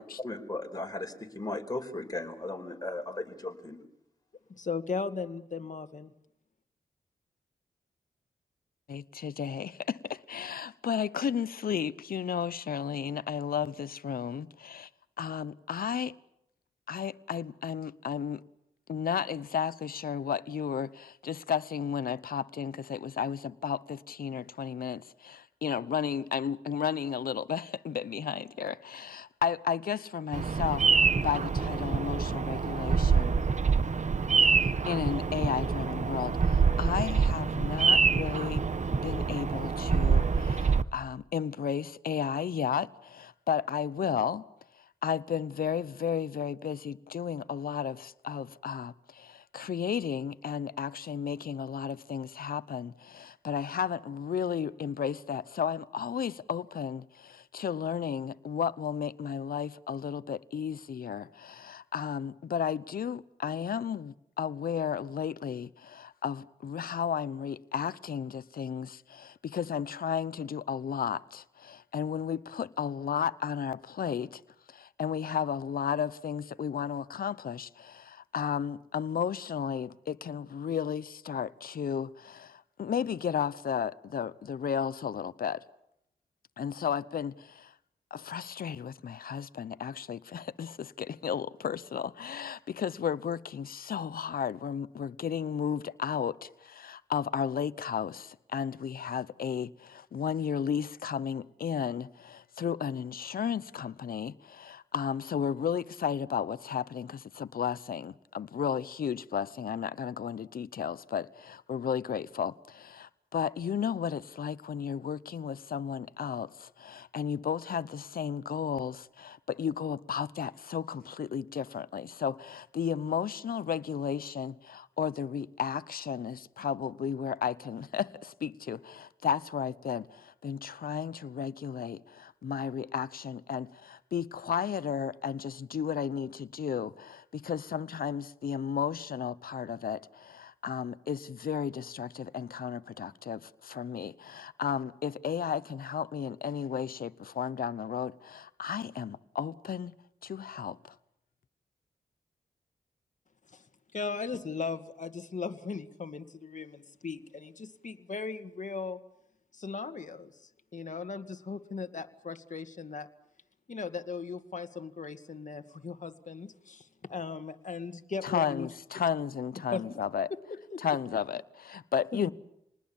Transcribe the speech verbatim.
something that I had a sticky mic. Go for it, Gail. I don't want to, uh, I'll let you jump in. So Gail, then then Marvin. Today, but I couldn't sleep. You know, Charlene, I love this room. Um, I, I, I, I'm, I'm not exactly sure what you were discussing when I popped in because it was I was about fifteen or twenty minutes. You know, running. I'm, I'm running a little bit, bit behind here. I, I guess for myself, by the title "Emotional Regulation in an A I-driven world," I have not really been able to um, embrace A I yet, but I will. I've been very, very, very busy doing a lot of, of uh, creating and actually making a lot of things happen, but I haven't really embraced that. So I'm always open to learning what will make my life a little bit easier. Um, but I do, I am aware lately of how I'm reacting to things because I'm trying to do a lot. And when we put a lot on our plate and we have a lot of things that we want to accomplish, um, emotionally, it can really start to maybe get off the, the, the rails a little bit. And so I've been frustrated with my husband. Actually, this is getting a little personal because we're working so hard. We're we're getting moved out of our lake house, and we have a one-year lease coming in through an insurance company. Um, so we're really excited about what's happening because it's a blessing, a really huge blessing. I'm not going to go into details, but we're really grateful. But you know what it's like when you're working with someone else and you both have the same goals, but you go about that so completely differently. So the emotional regulation or the reaction is probably where I can speak to. That's where I've been, been trying to regulate my reaction and be quieter and just do what I need to do, because sometimes the emotional part of it Um, is very destructive and counterproductive for me. Um, if A I can help me in any way, shape, or form down the road, I am open to help. Girl, I just love, I just love when you come into the room and speak, and you just speak very real scenarios, you know, and I'm just hoping that that frustration that, you know, that you'll find some grace in there for your husband, um, and get tons, tons and tons of it, tons of it. But you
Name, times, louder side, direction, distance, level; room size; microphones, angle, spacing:
voice 1, 0.2-3.8, left 2 dB, 25° left, 5.1 m, -36 dB
voice 2, 4.6-6.1 153.5-153.6 153.9-159.0 159.5-160.3 160.7-163.1 163.7-168.7 169.7-169.8 170.7-170.8 172.1-172.3, left 5 dB, 55° left, 2.1 m, -37 dB
voice 3, 8.9-14.9 15.2-16.2 16.9-18.4 18.9-30.8 31.2-33.4 34.4-38.6 39.0-44.4 44.8-74.4 74.7-85.6 86.6-87.7 88.1-150.0 150.2-151.0 168.2-170.3 170.8-172.3, left 8 dB, 75° left, 0.9 m, -33 dB
Bird vocalization bird call bird song, 30.3-40.8, right 5 dB, 50° right, 1.1 m, -26 dB
28.0 x 20.0 x 7.3 m
cardioid pair, 45°, 16 cm